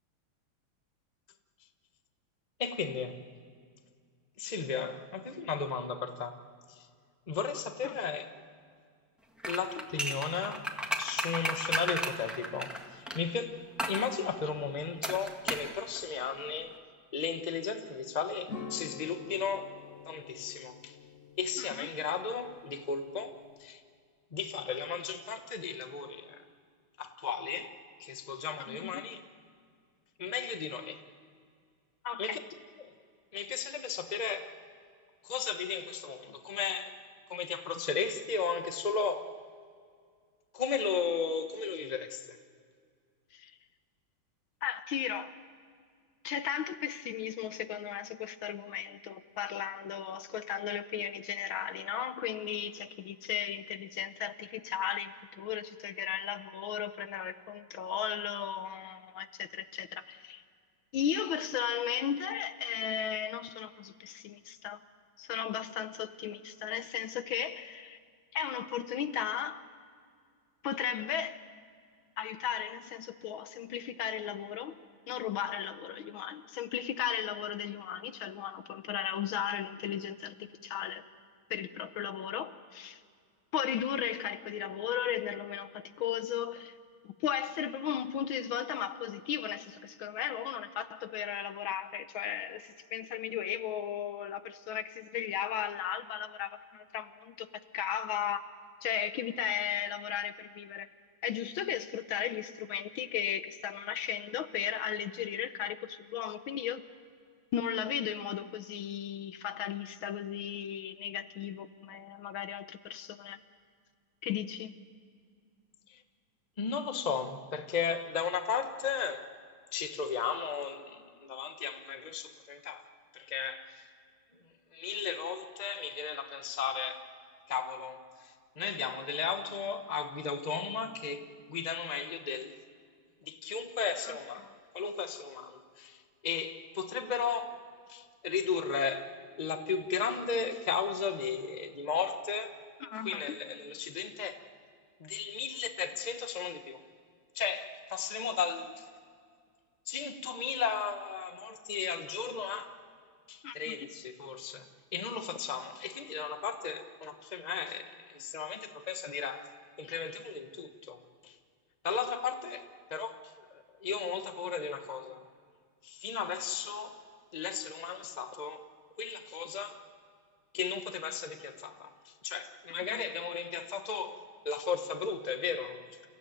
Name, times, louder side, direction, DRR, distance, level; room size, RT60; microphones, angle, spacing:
voice 1, 2.6-3.2 4.4-6.4 6.7-6.9 7.3-8.3 9.4-10.6 11.0-13.6 13.9-16.8 17.1-19.7 20.0-21.0 21.4-23.8 24.3-26.4 27.0-29.2 30.2-31.0 32.2-32.4 32.8-32.9 33.3-34.5 35.2-36.9 37.3-39.3 40.5-42.4 115.9-116.0 116.6-119.2 119.7-122.8 123.1-123.8 124.7-127.0 127.5-132.5 133.2-134.5 134.7-137.5 137.9-139.0 139.4-142.5 143.0-144.4 145.0-146.8 147.3-148.9 149.9-152.7 153.3-154.7 154.9-159.5 159.8-161.3 161.8-162.6 162.9-165.2 165.8-167.0 167.3-168.6 169.0-169.8 170.5-174.2 174.4-176.1, left 6 dB, 30° left, 7 dB, 0.8 m, -35 dB
opening mono, 9.4-13.2 13.8-14.1 15.0-15.7 16.0-16.1, equal, ahead, 1.4 m, -33 dB
sound 1, 18.5-23.7, left 6 dB, 45° left, 1.1 m, -47 dB
voice 2, 28.7-29.1 32.0-32.4 43.3-43.5 44.6-45.3 46.2-60.4 60.9-64.8 65.2-68.0 68.3-69.6 70.6-71.4 72.2-74.7 75.1-81.0 81.5-83.0 83.5-86.7 87.0-97.5 97.7-98.4 98.8-100.9 101.2-106.8 107.5-113.4 114.2-114.8 134.1-134.2 142.8-143.2 153.4-153.8 172.9-173.0, left 9 dB, 70° left, 11 dB, 1.5 m, -35 dB
28.5 x 15.5 x 9.1 m, 2.1 s
omnidirectional pair, 2.4 m